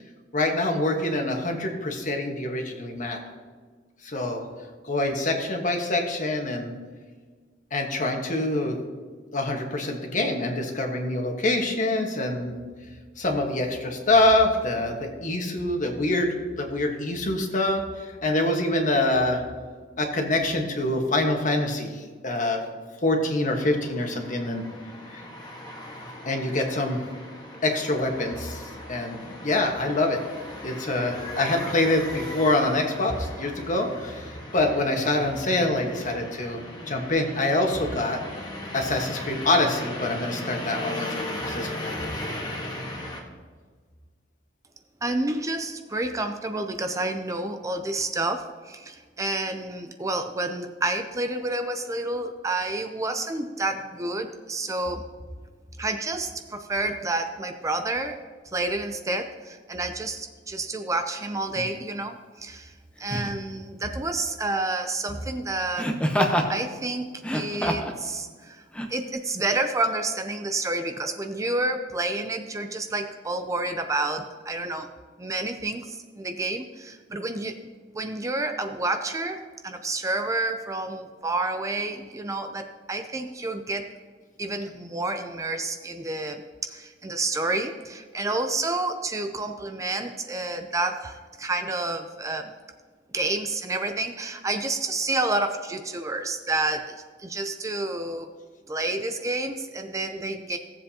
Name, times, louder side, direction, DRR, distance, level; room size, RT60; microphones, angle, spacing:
voice 1, 0.3-3.2 4.0-4.4 4.8-6.7 7.7-8.8 9.3-12.6 13.2-19.4 20.0-22.6 23.0-24.6 25.1-25.2 26.2-27.0 27.6-30.2 30.6-36.6 36.9-38.2 38.7-41.7, left 2 dB, 45° left, 3 dB, 1.4 m, -25 dB
sound 1, 23.4-43.2, left 1 dB, 25° left, 1.4 m, -37 dB
voice 2, 45.0-55.0 55.8-58.2 58.5-65.9 66.5-74.9 75.2-77.6 77.9-83.9 84.4-92.5 93.1-98.3 98.7-100.6, right 2 dB, 20° right, 7 dB, 0.5 m, -29 dB
Laughter, 61.6-61.7 63.0-63.4 65.8-66.5 67.2-68.0 68.7-68.9, equal, 5° left, 0.9 m, -26 dB
16.5 x 7.6 x 2.8 m, 1.5 s
head